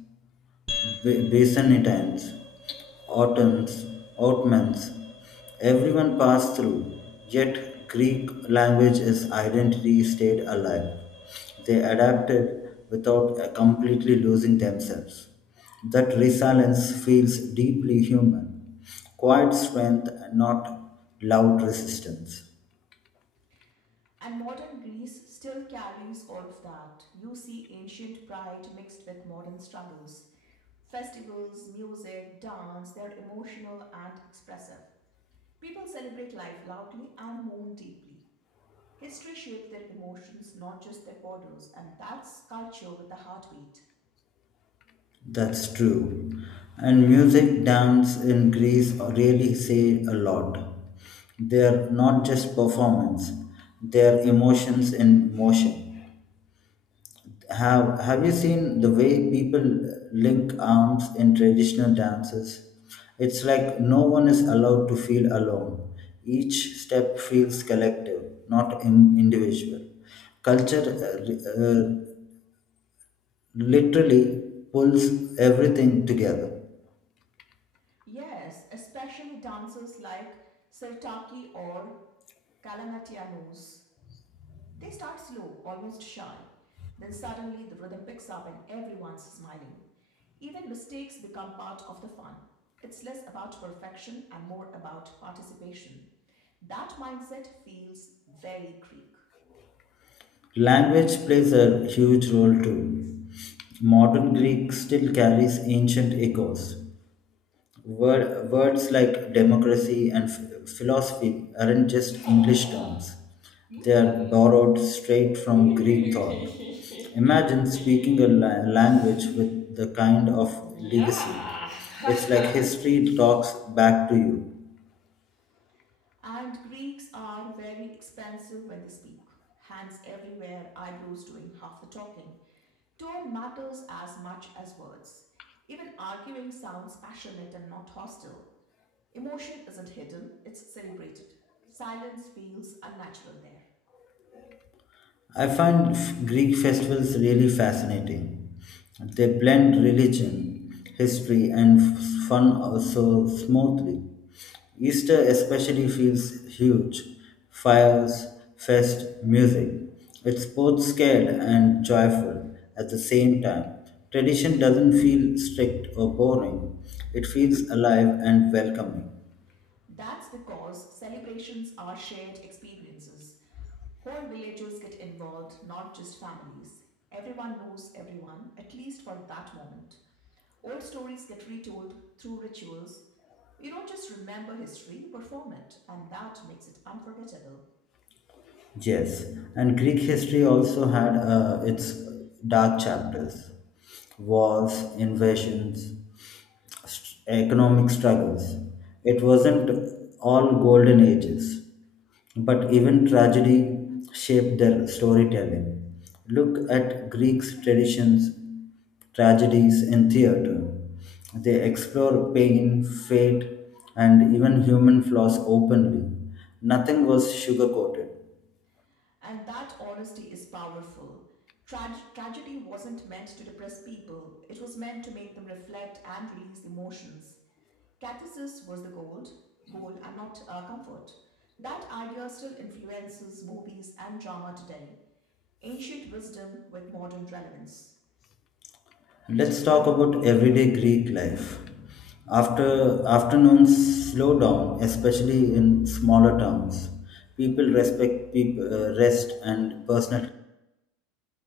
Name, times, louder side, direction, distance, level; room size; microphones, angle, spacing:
sound 1, 0.7-15.3, left 6 dB, 15° right, 1.6 m, -44 dB
voice 1, 0.8-2.4 2.7-2.8 3.1-5.1 5.6-7.0 7.3-11.0 11.3-15.2 15.8-18.5 18.9-20.8 21.2-22.4 45.3-56.0 57.3-62.6 62.9-65.8 66.3-72.1 73.5-76.7 100.6-103.5 103.8-106.9 107.8-113.1 113.8-116.5 116.8-121.5 121.8-124.5 145.3-154.1 154.4-154.5 154.8-157.1 157.5-158.3 158.6-159.9 160.2-163.8 164.1-166.8 167.1-169.1 188.8-193.4 193.9-196.4 196.8-201.6 202.4-205.9 206.3-208.7 209.1-210.9 211.3-213.7 214.0-216.3 216.6-218.2 239.3-241.8 242.3-250.3, left 8 dB, 25° left, 0.4 m, -22 dB
voice 2, 24.2-26.9 27.1-30.6 30.9-34.2 34.5-34.8 35.6-38.2 39.0-43.8 78.1-80.3 80.7-81.9 82.6-83.8 84.8-86.4 87.0-89.8 90.4-92.4 92.8-99.2 126.2-132.7 133.0-135.2 135.7-138.4 139.1-141.2 141.7-143.6 153.7-153.8 169.9-173.7 174.0-176.7 177.1-179.8 180.6-183.0 183.6-187.6 218.9-221.2 221.7-227.3 228.0-229.4 229.7-231.0 231.6-234.9 235.6-237.9, right 2 dB, 50° right, 2.0 m, -42 dB
sound 2, 112.2-113.0 113.7-114.3 115.2-118.4 118.8-119.4 120.6-123.3, left 3 dB, 5° left, 1.7 m, -37 dB
13.0 x 5.4 x 3.0 m
supercardioid pair, 170°, 0 cm